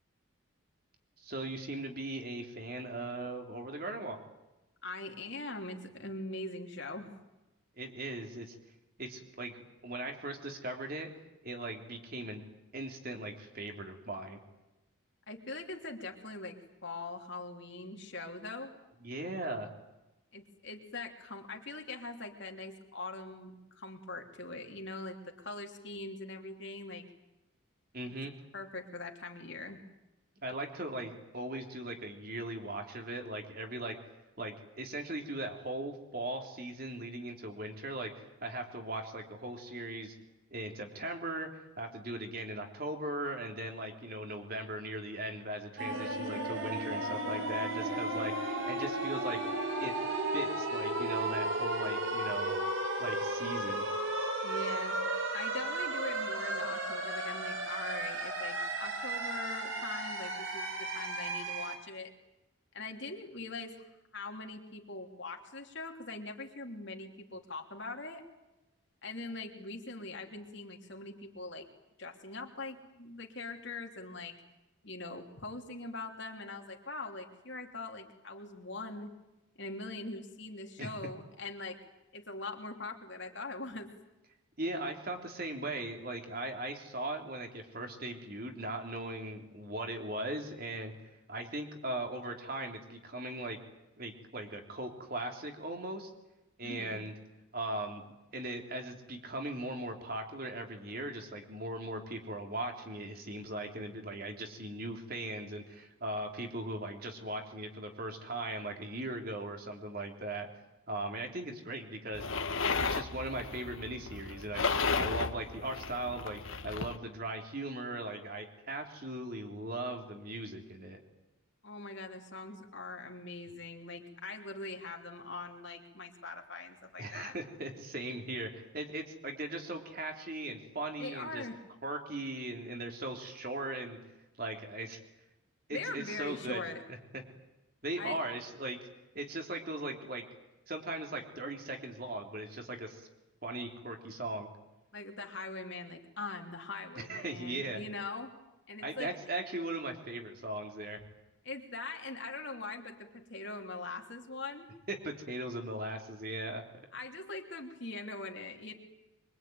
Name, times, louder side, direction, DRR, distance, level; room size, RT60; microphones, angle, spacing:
voice 1, 1.2-4.2 7.8-8.6 9.0-11.1 11.4-12.4 12.7-14.4 19.0-19.7 27.9-28.3 30.4-34.0 34.4-40.1 40.5-49.4 49.8-52.6 53.0-53.8 80.8-80.9 84.6-90.9 91.3-93.6 94.0-96.1 96.6-97.1 97.5-110.5 110.9-112.3 112.8-121.0 127.0-131.4 131.8-134.0 134.4-135.0 135.7-136.6 137.1-137.2 137.8-138.8 139.1-140.2 140.7-143.1 143.4-144.5 147.0-147.8 148.8-151.0 154.9-156.9, right 1 dB, 45° right, 4 dB, 3.6 m, -39 dB
voice 2, 4.8-7.1 15.3-16.6 16.8-18.7 20.3-27.0 28.5-29.8 54.4-55.0 55.3-62.1 62.7-68.2 69.0-71.7 72.0-74.3 74.8-79.1 79.6-81.8 82.1-83.9 96.6-97.0 121.6-127.3 131.0-131.6 135.7-136.8 138.0-138.2 144.9-148.3 148.7-149.1 151.4-154.7 156.9-158.7, left 3 dB, 55° left, 3 dB, 3.2 m, -42 dB
sound 1, 45.8-61.8, right 2 dB, 65° right, 4.7 m, -34 dB
sound 2, 112.1-117.0, left 4 dB, 70° left, 1.5 m, -34 dB
24.5 x 24.0 x 9.4 m, 0.99 s
head